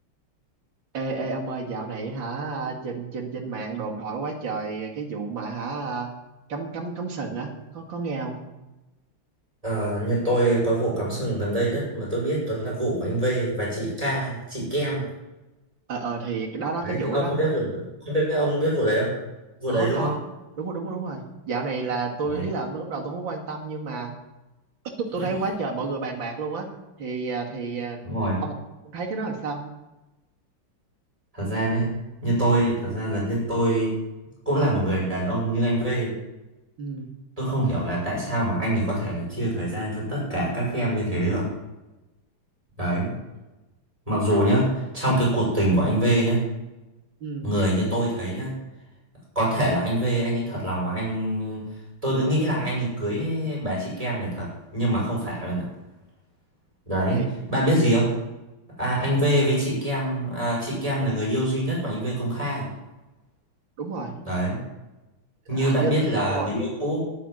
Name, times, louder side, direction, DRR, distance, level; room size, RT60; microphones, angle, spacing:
voice 1, 0.9-6.1 6.5-7.5 7.7-8.4 15.9-17.3 19.7-20.2 20.6-24.1 25.1-26.7 27.0-28.0 28.4-28.5 28.8-29.6 36.8-37.1 47.2-47.5 57.1-57.2 63.8-64.2 65.5-66.5, right 4 dB, 60° right, 0 dB, 2.6 m, -30 dB
voice 2, 9.6-15.1 16.8-19.1 19.6-20.1 22.3-22.5 25.2-25.4 28.0-28.4 31.3-31.9 32.2-34.0 34.5-36.1 37.4-41.5 42.8-43.1 44.1-46.4 47.4-48.5 49.3-55.7 56.9-57.2 57.5-58.0 58.8-62.7 64.3-64.6 65.5-67.0, right 1 dB, 15° right, -5 dB, 5.9 m, -24 dB
11.0 x 9.1 x 7.7 m, 1.0 s
omnidirectional pair, 2.4 m